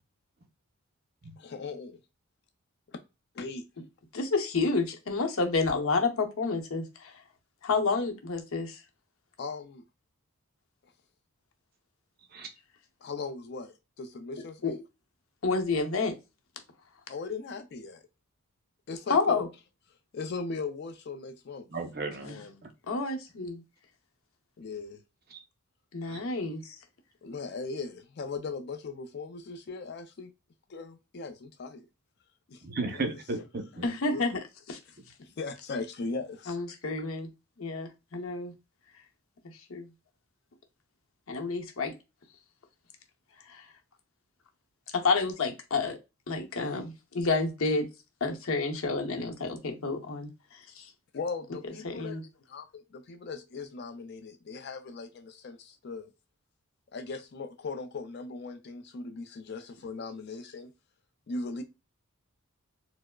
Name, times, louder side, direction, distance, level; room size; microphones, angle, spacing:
voice 1, 1.4-2.0 2.9-3.0 3.3-3.6 9.4-9.8 13.0-14.8 17.1-18.0 18.9-19.5 20.1-21.7 22.2-22.6 24.6-25.0 27.2-30.3 30.7-31.9 32.5-33.1 33.8-34.2 35.2-36.6 51.1-52.2 52.5-56.1 56.9-60.7 61.3-61.6, left 4 dB, 45° left, 0.4 m, -39 dB
voice 2, 4.1-7.2 7.6-8.8 14.6-14.7 15.4-16.1 19.1-19.5 22.9-23.6 25.9-26.8 33.8-34.4 34.7-34.8 36.5-37.3 37.6-38.5 39.7-39.9 41.3-41.9 43.5-43.6 44.9-46.0 46.3-47.9 48.2-50.9 51.8-52.2, left 3 dB, 65° left, 0.7 m, -29 dB
voice 3, 21.7-22.7 25.3-25.4 26.1-26.2 32.6-33.9, right 3 dB, 45° right, 0.6 m, -35 dB
4.4 x 2.0 x 2.2 m
head